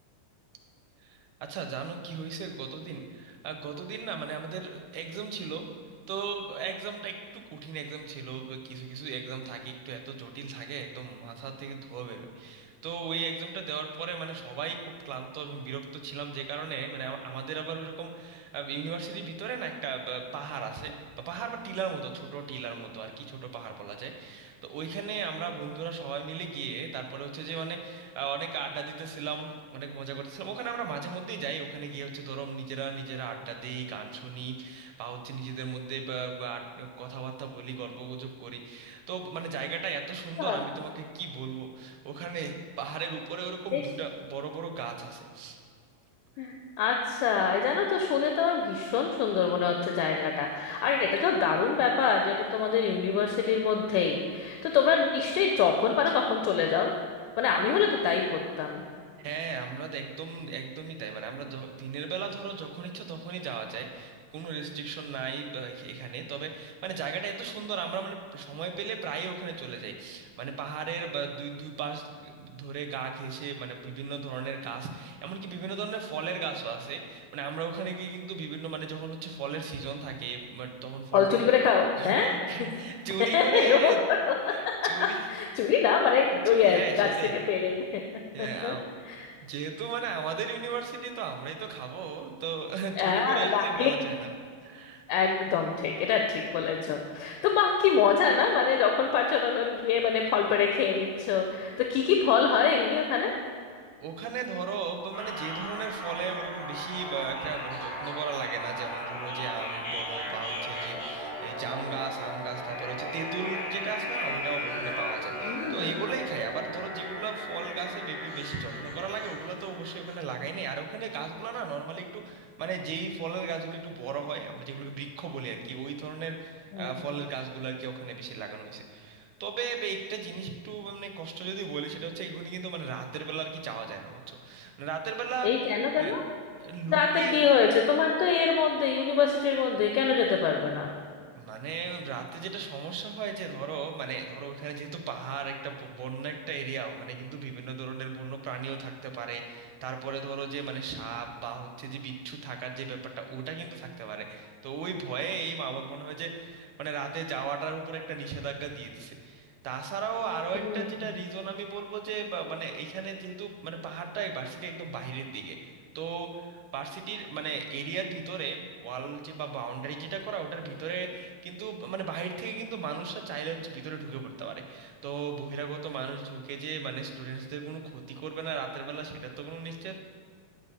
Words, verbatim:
আচ্ছা, জানো কি হয়েছে গতদিন? আহ, গতদিন না মানে আমাদের এক্সাম ছিল। তো এক্সামটা একটু কঠিন এক্সাম ছিল। কিছু কিছু এক্সাম থাকে একটু এত জটিল থাকে, একদম মাথা থেকে ধোয়া বেরোয়। তো ওই এক্সামটা দেওয়ার পরে মানে সবাই খুব ক্লান্ত এবং বিরক্ত ছিলাম, যে কারণে মানে আ- আমাদের আবার ওরকম ইউনিভার্সিটির ভিতরে না একটা আহ, পাহাড় আছে। বা পাহাড় বা টিলার মতো, ছোট টিলার মতো আর কি, ছোট পাহাড় বলা যায়। তো ওইখানে আমরা বন্ধুরা সবাই মিলে গিয়ে তারপরে হচ্ছে যে মানে আহ, অনেক আড্ডা দিতেছিলাম, অনেক মজা করতেছিলাম। ওখানে আমরা মাঝে মধ্যেই যাই, ওখানে গিয়ে হচ্ছে ধরো নিজেরা নিজেরা আড্ডা দিই, গান শুনি, বা হচ্ছে নিজেদের মধ্যে বা- বা কথাবার্তা বলি, গল্প গুজব করি। তো মানে জায়গাটা এত সুন্দর, আচ্ছা। আমি তোমাকে কি বলবো। ওখানে পাহাড়ের উপরে ওরকম বেশ। দুটা বড় বড় গাছ আছে। আচ্ছা, জানো তো, শুনে তো আমার ভীষণ সুন্দর মনে হচ্ছে জায়গাটা। আর এটা তো দারুণ ব্যাপার যেটা তোমাদের ইউনিভার্সিটির মধ্যেই। তো তোমরা নিশ্চয়ই যখন পারো তখন চলে যাও। মানে আমি হলে তো তাই করতাম। হ্যাঁ, আমরা তো একদম একদমই তাই। মানে আমরা য- দিনের বেলা ধরো যখন ইচ্ছা তখনই যাওয়া যায়, কোনো রেস্ট্রিকশন নাই আহ, এখানে। তবে মানে জায়গাটা এত সুন্দর, আমরা মানে সময় পেলে প্রায় ওখানে চলে যাই। মানে পাহাড়ের বা দুই দুই পাশ ধরে গা ঘেঁষে মানে বিভিন্ন ধরনের গাছ, এমনকি বিভিন্ন ধরনের ফলের গাছও আছে। মানে আমরা ওখানে গিয়ে কিন্তু বিভিন্ন মানে যখন হচ্ছে ফলের সিজন থাকে, মানে তখন ফল ফল চুরি টুরি করে খাও, হ্যাঁ? চুরি করে এরকম চুরি চুরি না, মানে ওই চুরি, আর কি, হ্যাঁ গাছ সেটাই। থেকে পেরে। হ্যাঁ, আম- যেহেতু মানে আমাদের ইউনিভার্সিটি, তো আমরাই তো খাবো। তো চুরি করে হ্যাঁ, আসলে ঠিক। বলা যায় না। একদম ঠিক, এটা ঠিক বলেছ। তো বাহ, কি মজা না, মানে যখন পারছো তখন গিয়ে মানে ফল পেড়ে খেয়ে নিচ্ছ। তো কি কি ফল হয় এমনি ওখানে? ওখানে ধরো ব- মানে যে ধরনের ফলে ওরকম বেশি বা একটা মানে যত্ন করা লাগে না, যেমন ধরো যে আম বলো বা হচ্ছে যে এই জাম গাছ, আম গাছ, তারপর হচ্ছে তেঁতুল যেটা আছে না, ওটাও ওখানে পাওয়া যায়। তো এগুলোই খাই। আবার ধরো যেগুলো ফল গাছে বে- বেশি যত্ন করা লাগে, ওগুলো তো অবশ্যই ওখানে লাগাই নেই। আর ওখানে গাছগুলো না নর্মালি একটু মানে যেই ফলের গাছগুলো একটু বড় হয়, আমরা যেগুলো বৃক্ষ বলি আর কি, ওই ধরনের আহ, ফলের গাছগুলো আর কি ওখানে বেশি লাগানো হয়েছে। তবে একটা জিনিস একটু মানে কষ্ট যদি বলি, সেটা হচ্ছে এগুলো কিন্তু মানে রাতের বেলা আর কি যাওয়া যায় না, বুঝছো? মানে রাতের বেলা এই কেন কেন? আহ, রাতে লুকিয়ে, কি হয়েছে তোমার? তো এর মধ্যে ইউনিভার্সিটির মধ্যে কেন যেতে পারবে না? মানে রাতে যেটা সমস্যা হয় যে ধরো মানে ধরো ওখানে যেহেতু পাহাড় একটা ব- বন্য একটা এরিয়া, ওখানে কিন্তু বিভিন্ন ধরনের বন্য প্রাণীও থাকতে পারে। তারপরে ধরো যে মানে সাপ বা হচ্ছে যে বিচ্ছু থাকার যে ব্যাপারটা, ওটা কিন্তু থাকতে পারে। তো ওই ভয়ে এই মা বাবা মনে হয় যে মানে রাতে যাওয়াটার উপর একটা নিষেধাজ্ঞা দিয়ে দিছে। তাছাড়াও আরো একটা হুম। যেটা রিজন আমি বলবো যে বা- মানে এখানে যেহেতু মানে পাহাড়টা ভার্সিটি একদম বাইরের দিকে, তো ভার্সিটির মানে এরিয়ার ভিতরে ওয়াল যে বা বাউন্ডারি যেটা করা, ওটার ভিতরে কিন্তু মানে বাইরে থেকে কিন্তু মানুষরা চাইলে হচ্ছে ভিতরে ঢুকে পড়তে পারে। তো বহিরাগত মানুষ ঢুকে যে মানে স্টুডেন্টসদের কোনো ক্ষতি করবে না রাতের বেলা, সেটা তো কোনো নিশ্চয়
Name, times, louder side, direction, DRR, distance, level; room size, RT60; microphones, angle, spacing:
voice 1, 1.5-5.7 6.1-20.9 21.3-45.6 46.4-46.5 59.2-81.4 82.0-84.0 84.4-85.3 86.5-87.4 88.3-88.8 89.2-94.3 94.6-95.0 104.0-135.5 136.0-136.1 136.6-137.4 141.3-180.0, right 6 dB, 90° right, 5 dB, 2.3 m, -36 dB
voice 2, 46.4-56.9 57.4-58.8 81.1-82.3 83.3-84.0 84.3-88.0 88.4-88.8 89.0-89.3 93.0-93.9 95.1-103.3 115.4-115.8 126.7-126.9 135.4-136.2 136.9-140.9 160.6-160.9, left 7 dB, 90° left, 3 dB, 2.1 m, -25 dB
sound 1, 105.1-120.1, equal, 30° left, 2.3 m, -36 dB
8.9 x 4.1 x 5.3 m, 2.1 s
omnidirectional pair, 3.6 m